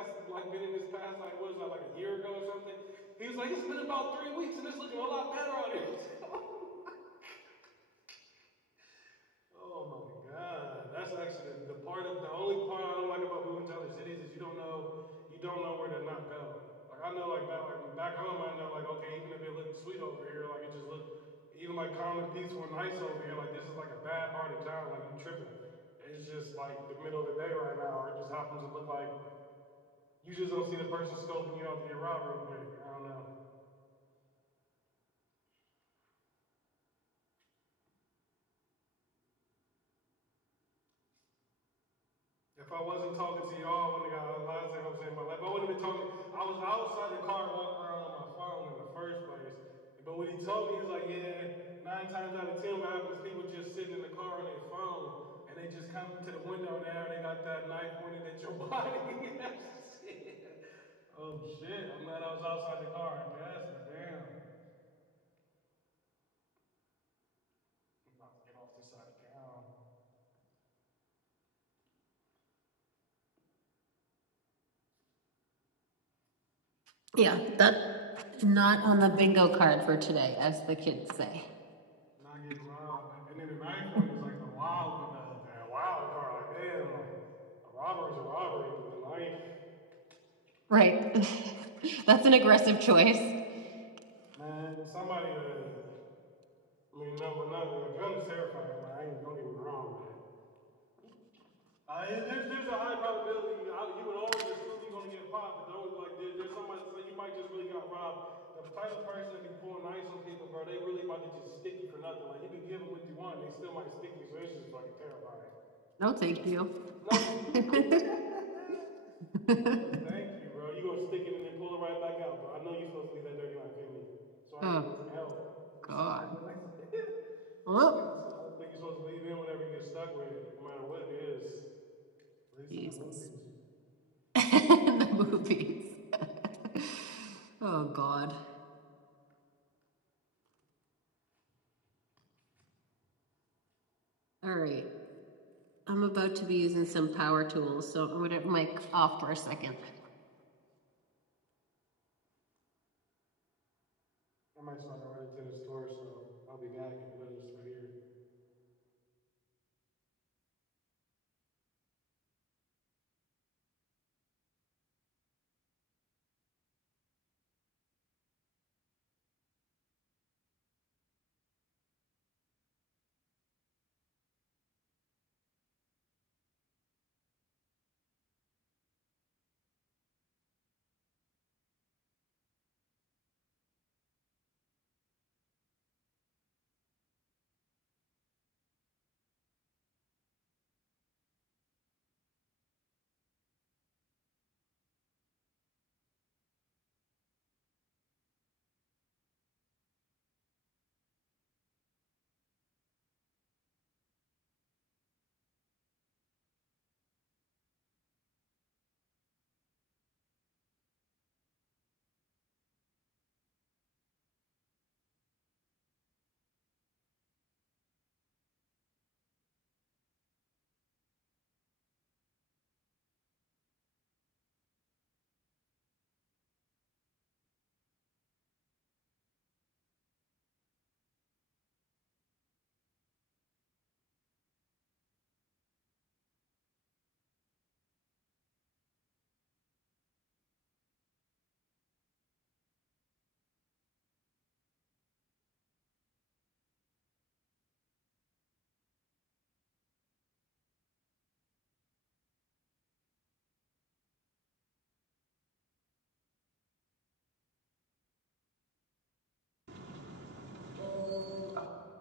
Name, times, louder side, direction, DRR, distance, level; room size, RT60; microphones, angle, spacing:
voice 1, 0.0-6.7 7.2-7.4 8.1-8.2 8.8-9.2 9.5-14.8 15.3-16.6 16.9-21.0 21.5-25.5 26.0-29.1 30.2-33.2 42.6-49.5 50.0-51.5 51.8-55.1 55.5-64.3 68.2-69.7 78.8-79.0 82.2-87.1 87.6-89.5 94.4-96.0 96.9-100.2 101.9-108.2 108.5-115.5 116.4-116.5 117.0-118.9 119.6-124.0 124.5-125.4 125.8-127.1 127.9-131.6 132.5-133.4 154.6-156.2 156.5-157.9, right 1 dB, 10° right, -3 dB, 4.5 m, -41 dB
voice 2, 77.1-77.8 78.3-81.5 82.9-83.0 83.9-84.1 90.7-93.2 116.0-116.7 117.1-117.3 117.5-118.0 119.5-119.8 124.6-124.8 125.9-126.3 127.7-127.9 132.7-132.9 134.3-135.6 136.7-138.4 144.4-144.9 145.9-148.7 148.9-149.7, right 3 dB, 90° right, 9 dB, 1.0 m, -27 dB
voice 3, 259.7-261.7, right 2 dB, 50° right, 1 dB, 3.3 m, -41 dB
23.5 x 14.0 x 9.6 m, 2.4 s
head